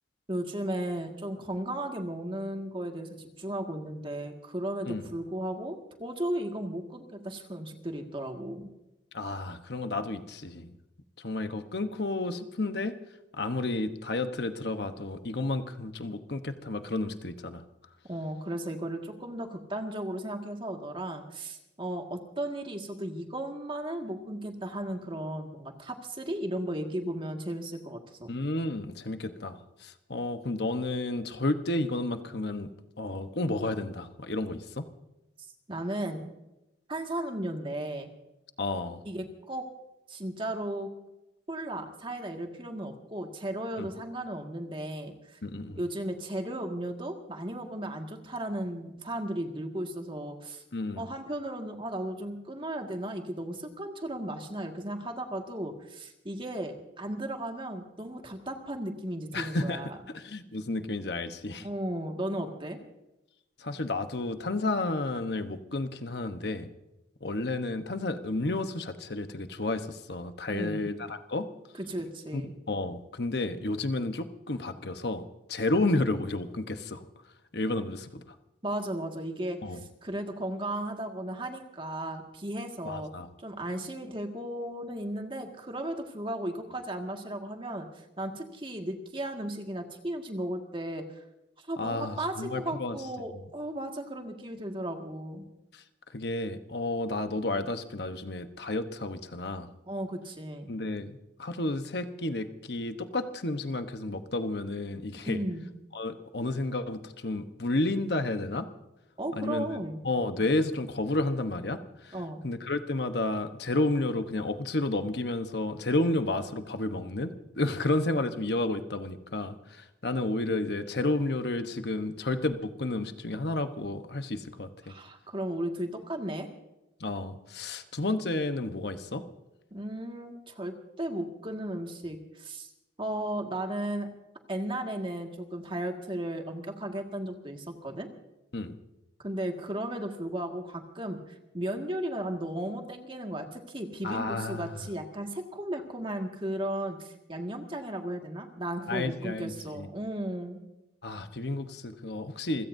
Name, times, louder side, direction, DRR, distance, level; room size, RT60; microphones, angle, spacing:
voice 1, 0.3-8.7 18.1-28.3 35.7-36.3 36.9-38.1 39.1-39.7 40.1-40.9 41.5-45.4 45.8-50.6 51.0-60.0 61.6-62.8 70.5-70.9 71.9-72.5 78.6-83.1 83.4-87.9 88.2-91.0 91.6-95.5 99.9-100.7 105.2-105.7 109.2-110.0 112.1-112.4 124.8-126.5 129.7-132.7 133.0-134.1 134.5-138.1 139.2-150.6, right 1 dB, 25° right, 3 dB, 1.9 m, -35 dB
voice 2, 9.1-10.7 11.2-13.0 13.4-17.6 28.3-32.7 33.0-34.9 38.6-39.0 43.8-43.9 45.4-45.8 50.7-51.0 59.3-59.8 60.1-61.7 63.6-66.7 67.2-71.5 72.3-72.4 72.7-77.0 77.5-78.2 79.6-79.8 82.8-83.3 91.8-93.0 95.7-95.8 96.1-99.7 100.7-105.4 105.9-108.7 109.3-109.7 110.0-112.1 112.4-124.9 127.0-129.2 138.5-138.7 144.0-144.7 148.9-149.9 151.0-152.7, left 2 dB, 55° left, 8 dB, 1.1 m, -31 dB
27.5 x 16.5 x 2.7 m, 0.95 s
head